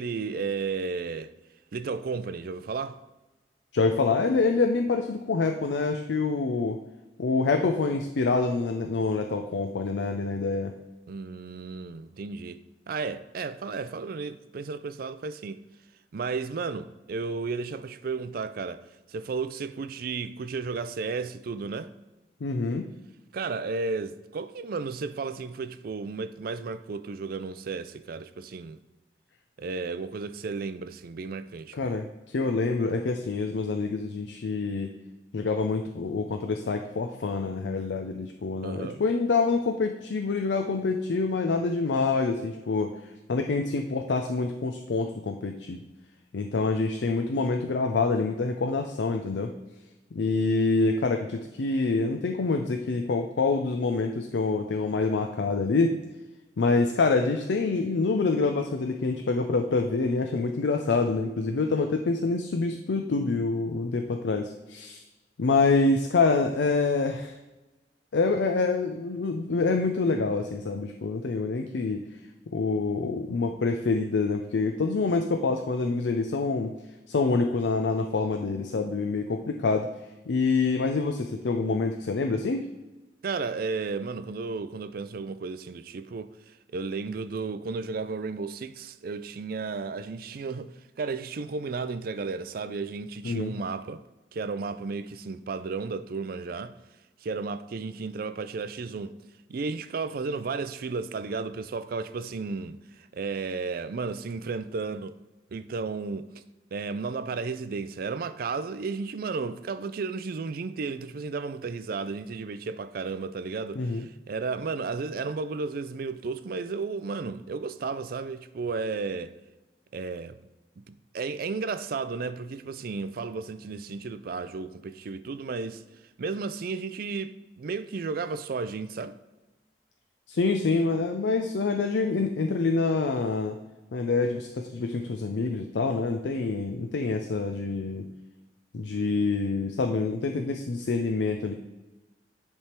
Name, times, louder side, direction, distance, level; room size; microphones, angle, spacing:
voice 1, 0.0-1.3 1.7-3.0 11.1-15.6 16.1-21.9 23.3-28.8 29.6-32.0 38.6-39.0 83.2-94.0 94.3-96.7 97.2-99.2 99.5-105.2 105.5-106.4 106.7-119.4 119.9-120.4 120.9-125.8 126.2-129.2, right 4 dB, 55° right, 0.4 m, -33 dB
voice 2, 3.7-6.8 7.2-10.7 22.4-22.9 31.7-34.9 35.3-42.9 43.3-45.8 46.3-49.5 50.1-56.0 56.6-65.0 65.4-67.3 68.1-72.0 72.5-76.7 77.1-79.9 80.3-82.6 93.2-93.5 113.8-114.1 130.3-133.6 133.9-138.1 138.7-141.5, left 3 dB, 85° left, 0.5 m, -26 dB
9.8 x 3.5 x 4.4 m
head